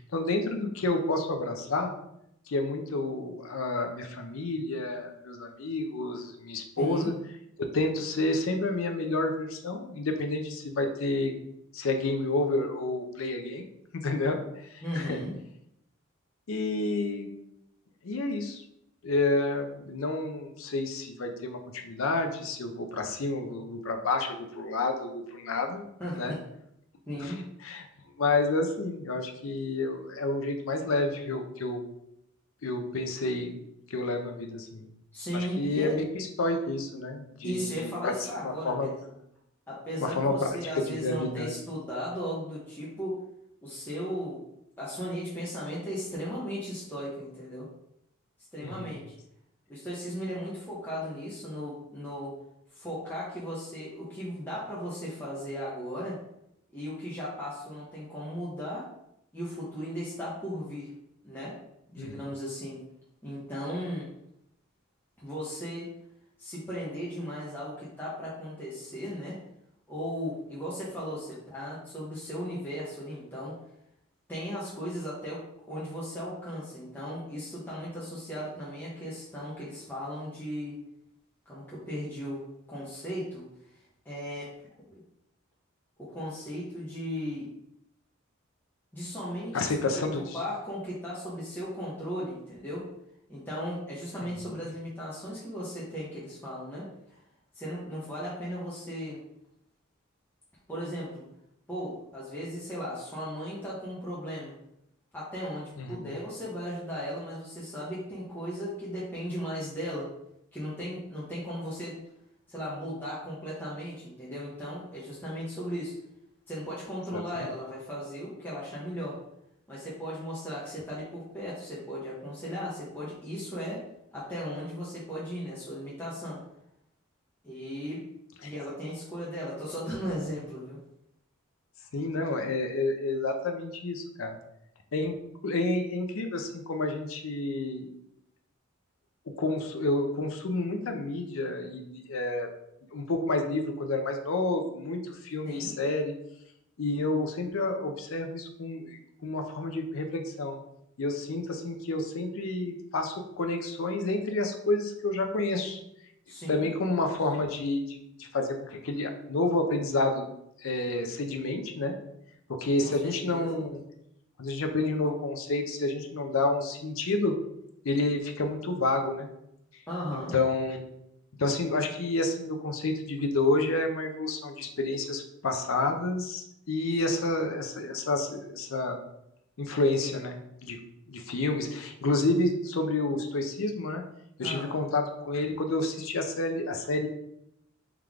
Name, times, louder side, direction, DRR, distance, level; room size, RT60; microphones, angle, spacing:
voice 1, 0.1-1.9 2.5-7.1 7.7-11.4 11.7-13.6 13.9-14.4 14.7-15.2 16.5-17.4 18.0-18.6 19.0-25.8 26.2-26.3 27.2-27.3 27.6-27.9 28.2-31.8 32.6-33.6 33.9-34.9 35.3-38.1 38.4-38.9 40.0-41.5 48.6-48.9 62.0-62.2 89.5-90.4 94.4-94.5 105.8-106.1 117.1-117.5 128.4-128.5 131.9-134.4 134.9-135.1 135.4-137.9 139.4-142.5 142.9-146.1 146.8-150.6 151.0-155.8 156.5-160.3 160.6-161.9 162.6-163.8 164.4-167.4 167.8-169.3 170.1-170.8 171.4-179.0 179.6-180.8 181.1-184.0 184.4-187.1, left 2 dB, 80° left, 5 dB, 0.6 m, -29 dB
voice 2, 6.8-7.1 14.8-15.3 26.0-26.4 27.1-27.4 35.1-36.0 37.4-39.1 39.7-43.2 43.6-44.4 44.8-47.7 48.5-49.1 49.7-52.4 52.7-56.2 56.7-58.9 59.3-60.9 61.2-61.6 61.9-62.8 63.2-64.1 65.2-65.9 66.4-69.4 69.9-73.6 74.3-80.8 81.5-83.4 84.0-84.5 84.9-85.0 86.0-87.5 88.9-92.9 93.3-97.2 97.5-99.2 100.7-101.3 101.7-104.5 105.1-110.1 110.5-112.0 112.5-116.0 116.5-119.2 119.7-123.8 124.1-126.4 127.4-128.0 128.4-130.8 145.4-145.7 156.3-156.7 162.8-163.5 169.9-170.3 184.4-184.7, equal, 10° left, -8 dB, 0.9 m, -36 dB
3.6 x 3.3 x 3.5 m, 0.79 s
head